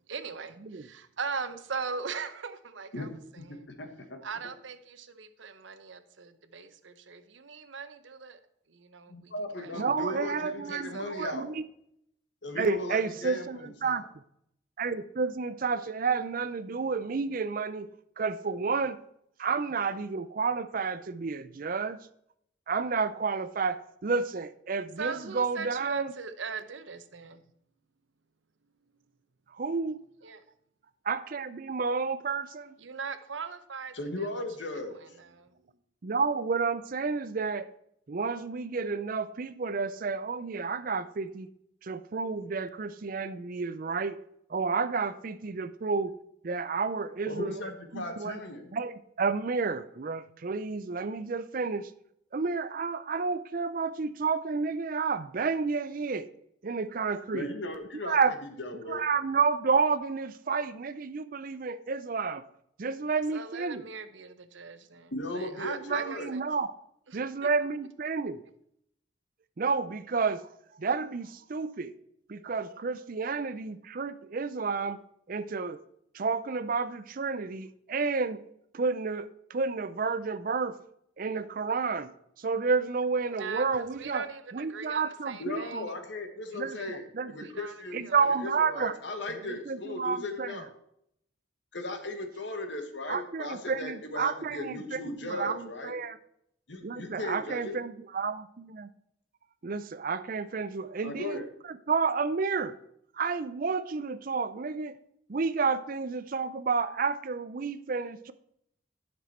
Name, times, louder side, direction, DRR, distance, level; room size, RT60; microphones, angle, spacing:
voice 1, 0.1-3.7 4.2-8.4 8.7-9.7 10.7-11.3 25.0-27.4 30.2-30.4 32.8-34.4 34.7-35.8 63.3-66.4 67.1-67.5 83.3-85.8 86.5-87.0 87.4-88.2, right 5 dB, 75° right, 11 dB, 0.8 m, -40 dB
voice 2, 2.9-4.2 9.1-11.5 12.4-14.0 33.9-35.2 47.3-48.7 57.3-59.0 65.1-66.3 85.4-90.7 91.7-95.9 96.7-97.8 101.0-101.4, left 2 dB, 70° left, 5 dB, 1.5 m, -37 dB
voice 3, 9.7-11.5 12.6-14.0 14.8-17.9 18.2-19.0 19.4-22.0 22.7-26.1 29.6-30.0 31.1-32.8 36.0-37.7 38.1-41.5 41.8-44.2 44.5-46.1 46.4-47.6 47.9-48.4 48.7-48.9 49.2-51.9 52.3-56.3 56.6-57.5 58.1-58.3 58.9-62.4 62.8-63.9 65.7-66.7 67.1-68.4 69.6-70.4 70.8-71.9 72.3-75.0 75.3-75.8 76.1-78.4 78.7-80.8 81.2-82.1 82.4-84.2 84.5-85.9 86.5-87.3 87.9-88.9 89.4-90.5 93.1-96.2 96.8-98.9 99.6-101.4 101.7-102.7 103.2-104.9 105.3-108.3, right 4 dB, 45° right, 14 dB, 0.5 m, -30 dB
11.0 x 6.0 x 4.4 m, 0.73 s
head